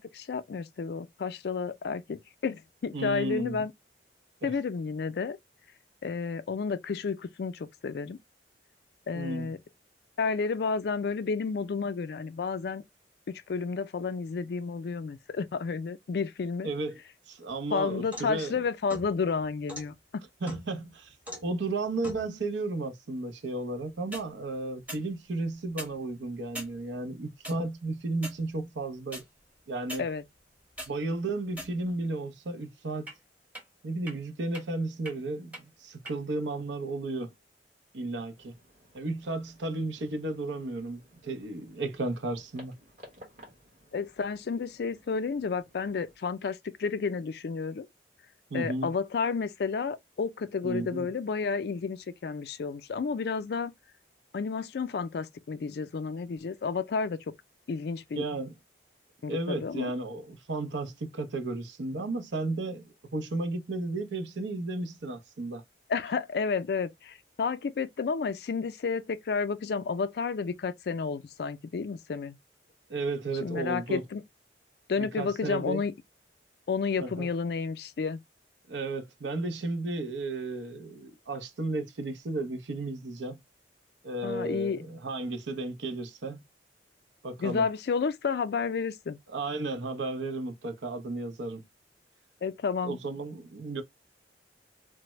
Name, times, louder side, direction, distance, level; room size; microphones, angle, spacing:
voice 1, 0.0-3.7 4.4-5.4 6.0-8.2 9.1-9.6 10.2-12.8 13.3-16.7 17.7-20.2 30.0-30.2 43.9-47.9 48.5-53.7 54.3-57.2 57.7-58.2 59.2-59.9 65.9-72.4 73.4-74.2 74.9-75.9 76.7-78.2 84.2-84.8 87.4-89.2 92.4-93.0, left 5 dB, 60° left, 0.4 m, -31 dB
voice 2, 2.9-3.7 4.4-4.5 9.1-9.5 16.6-17.0 17.3-18.6 20.4-21.2 21.4-29.2 29.7-30.1 30.9-33.1 33.8-37.3 37.9-38.5 38.9-42.7 48.5-48.9 50.6-51.1 58.1-58.5 59.3-62.8 63.1-65.6 72.9-74.0 75.0-75.8 77.0-77.3 78.7-83.4 84.0-86.4 87.2-87.7 89.3-91.7 92.8-93.8, right 2 dB, 85° right, 0.6 m, -33 dB
sound 1, 17.5-18.4 18.9-19.9 20.5-20.9 21.3-21.5 22.0-22.3 23.9-24.3 24.9-25.1 25.7-26.0 26.6-26.7 27.4-27.6 28.2-28.4 29.1-29.2 29.9-30.0 30.5-30.9 31.5-32.0 33.1-33.2 33.6-33.7 34.1-34.2 34.5-34.6 35.1-35.2 35.5-35.6 36.1-36.2, equal, 10° right, 0.8 m, -41 dB
sound 2, 38.3-46.2, equal, 45° right, 1.4 m, -57 dB
3.3 x 2.1 x 3.0 m
head